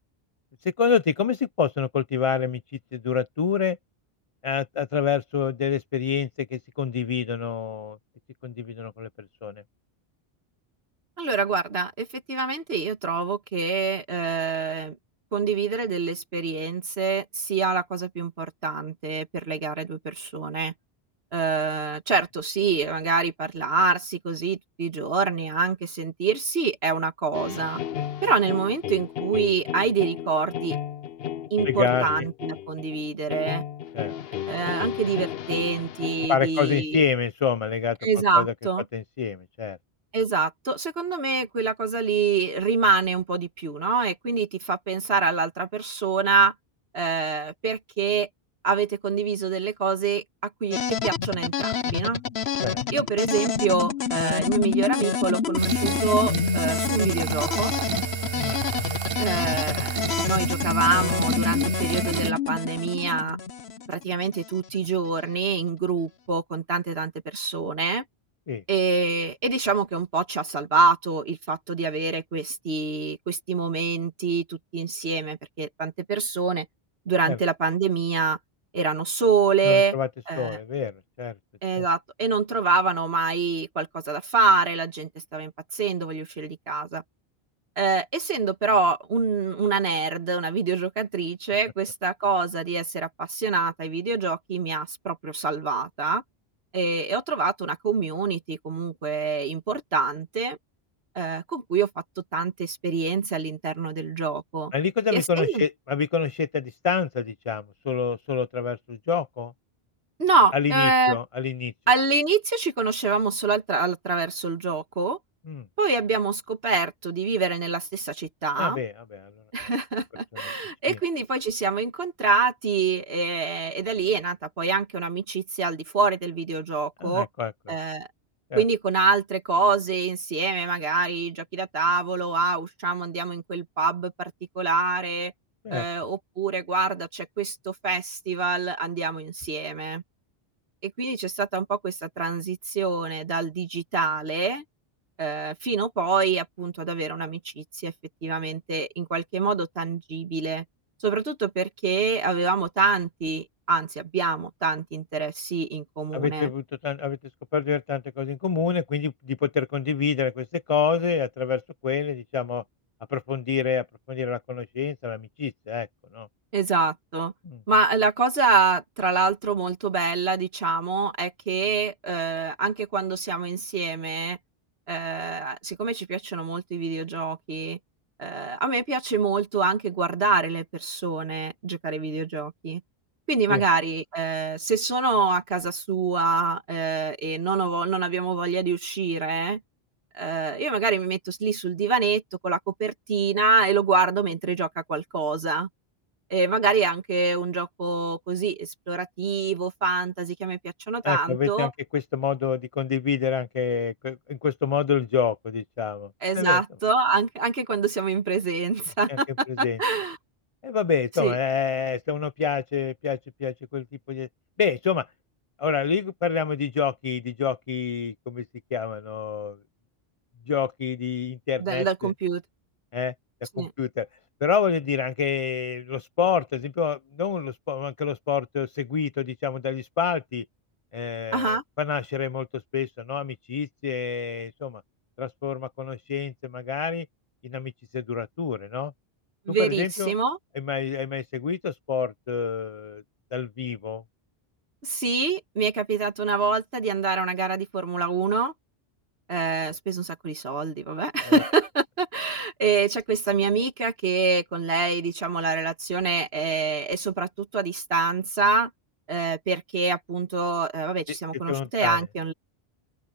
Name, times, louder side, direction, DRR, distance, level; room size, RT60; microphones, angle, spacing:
voice 1, 0.6-2.6 2.9-3.8 4.4-8.0 8.4-9.1 9.4-9.6 31.6-32.1 33.9-34.1 36.3-38.0 38.3-38.5 38.9-39.8 52.6-52.8 58.3-58.6 68.5-68.6 77.3-77.4 79.6-80.1 80.4-81.3 81.7-81.9 104.7-109.5 110.5-111.7 115.5-115.7 118.6-119.3 120.9-121.0 127.0-127.8 128.5-128.6 135.6-135.8 156.1-157.2 157.5-162.6 163.1-165.9 166.1-166.3 167.4-167.6 183.5-183.6 201.0-206.6 209.1-209.2 209.5-209.8 210.6-214.3 214.6-215.1 215.6-218.4 218.7-219.6 220.5-222.1 222.9-223.1 223.6-224.1 224.4-230.5 230.9-234.8 235.2-237.1 237.4-238.9 239.6-240.1 240.5-243.0 243.3-244.0 251.3-251.4 261.1-261.2 261.5-262.0, left 7 dB, 40° left, 0.5 m, -27 dB
voice 2, 11.2-15.0 15.3-20.7 21.3-27.8 28.2-30.8 31.5-33.6 34.5-37.0 38.0-38.8 40.1-46.5 46.9-48.3 48.6-50.2 50.6-52.2 52.9-57.7 59.2-63.4 63.9-68.0 68.7-76.7 77.1-78.4 78.7-79.9 80.3-80.6 81.6-87.0 87.8-96.2 96.7-100.6 101.2-102.0 102.3-104.7 105.1-105.6 110.2-111.2 111.9-115.2 115.8-118.8 119.5-127.3 127.7-128.1 128.6-135.3 135.7-140.0 140.8-144.6 145.2-147.9 148.2-150.6 151.0-156.5 166.5-167.3 167.7-174.4 174.9-177.8 178.2-182.8 183.3-189.6 190.1-195.7 196.3-201.7 206.2-210.2 211.2-211.4 221.6-222.4 223.6-223.7 231.3-231.6 239.5-240.4 244.8-248.5 249.3-258.7 259.1-262.3, right 4 dB, 75° right, 1.9 m, -26 dB
sound 1, 27.3-36.3, left 10 dB, 70° left, 0.8 m, -33 dB
sound 2, 50.7-64.6, left 7 dB, 90° left, 1.1 m, -27 dB
sound 3, 55.6-62.3, right 7 dB, 45° right, 0.3 m, -30 dB
open air
omnidirectional pair, 1.0 m